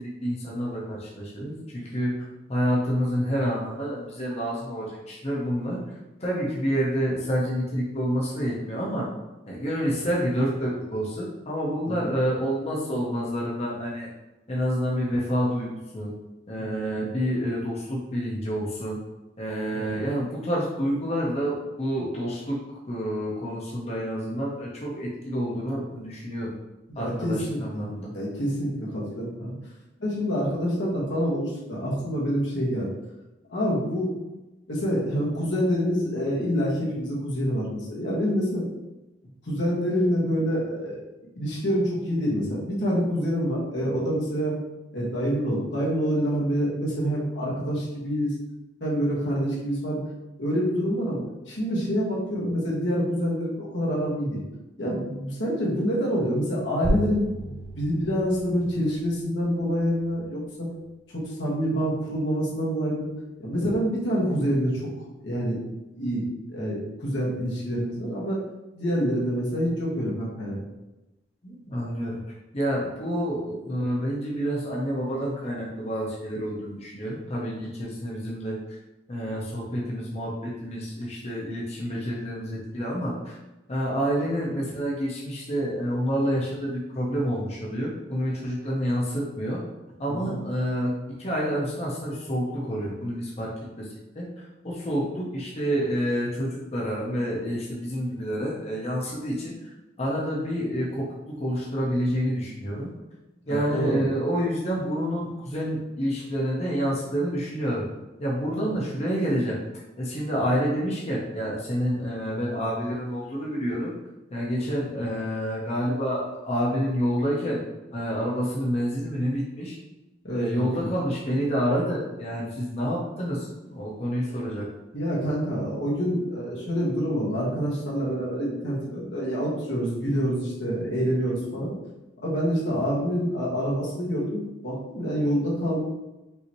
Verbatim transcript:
nitelikli insanlarla karşılaşırız. Çünkü hayatımızın her anında bize lazım olacak kişiler bunlar. Tabii ki bir yerde sadece nitelikli olması da yetmiyor ama yani gönül ister ki dört dörtlük olsun. Ama bunlar e, olmazsa olmazlarından hani en azından bir vefa duygusu, e, bir e, dostluk bilinci olsun. E, Yani bu tarz duygular da bu dostluk e, konusunda en azından e, çok etkili olduğunu düşünüyorum Ya arkadaşlık kesinlikle. anlamında. Ya kesinlikle katılıyorum abi. Ya şimdi arkadaşlarla falan konuştuk da aklıma benim şey geldi. Abi bu mesela hani kuzenlerimiz e, illa ki hepimizin kuzeni var mesela. Ya benim mesela kuzenlerimle böyle e, ilişkilerim çok iyi değil mesela. Bir tane kuzenim var. E, o da mesela e, dayımın oğlu. Dayımın oğluyla hani me- mesela hem arkadaş gibiyiz hem böyle kardeş gibiyiz falan. Öyle bir durum var ama şimdi şeye bakıyorum. Mesela diğer kuzenlerimle o kadar aram iyi değil. Ya bu- sence bu neden oluyor? Mesela ailelerin birbiri arasında böyle çelişmesinden dolayı mı yoksa çok samimi bağ kurulmamasından dolayı mı? Ya mesela ben bir tane kuzenimle çok yani iyi e, kuzen ilişkilerimiz var ama diğerlerinde mesela hiç yok öyle kanka yani. Anlıyorum. Ya bu e, bence biraz anne babadan kaynaklı bazı şeyler olduğunu düşünüyorum. Tabii ki içerisinde bizim de e, sohbetimiz, muhabbetimiz, işte iletişim becerilerimiz etkili ama e, ailenin mesela geçmişte e, onlarla yaşadığı bir problem olmuş oluyor. Bunu çocuklarına yansıtmıyor. Hı Ama hı. e, iki aile arasında aslında bir soğukluk oluyor. Bunu biz fark etmesek de. O soğukluk işte e, çocuklara ve e, işte bizim gibilere e, yansıdığı için arada bir e, kopukluk oluşturabileceğini düşünüyorum. Ya Yani doğru. e, o yüzden bunun kuzen ilişkilerine de yansıdığını düşünüyorum. Ya buradan da şuraya geleceğim. E, şimdi aile demişken ya senin e, ben abilerin olduğunu biliyorum. Ya geçen e, galiba abinin yoldayken e, arabasının benzini mi ne bitmiş? E, Evet Yolda kanka. kalmış beni de aradı. Yani siz ne yaptınız? O konuyu soracak. Ya kanka o gün e, şöyle bir durum oldu. Arkadaşlarla beraber internet kafede ya oturuyoruz, gülüyoruz işte, eğleniyoruz falan. Ama ben de işte abimin a- arabasını gördüm. Baktım ya yolda kaldı.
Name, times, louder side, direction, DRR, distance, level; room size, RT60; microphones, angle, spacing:
voice 1, 0.0-2.1 2.5-5.8 6.2-9.1 9.5-14.1 14.5-15.7 15.9-16.1 16.5-19.0 19.4-22.6 22.9-26.5 26.9-28.1 71.4-72.2 72.5-78.8 79.1-83.4 83.7-89.6 90.0-93.9 94.1-94.3 94.6-99.6 100.0-102.9 103.5-107.8 108.2-109.6 110.0-113.9 114.3-117.6 117.9-119.8 120.3-124.7, equal, 35° left, -4 dB, 0.8 m, -28 dB
voice 2, 26.9-29.6 30.0-32.9 33.5-34.1 34.7-38.7 39.4-41.0 41.4-44.5 44.9-48.3 48.8-50.0 50.4-51.2 51.5-54.4 54.8-57.5 57.8-60.7 61.1-63.1 63.4-64.9 65.2-65.6 65.9-66.2 66.5-68.4 68.7-70.6 90.1-90.4 103.5-104.0 108.6-108.7 120.2-120.9 124.9-131.7 132.2-135.8, equal, 85° left, -5 dB, 1.5 m, -27 dB
sound 1, 56.8-61.9, equal, 75° right, 0.6 m, -34 dB
5.4 x 2.8 x 3.0 m, 1.0 s
head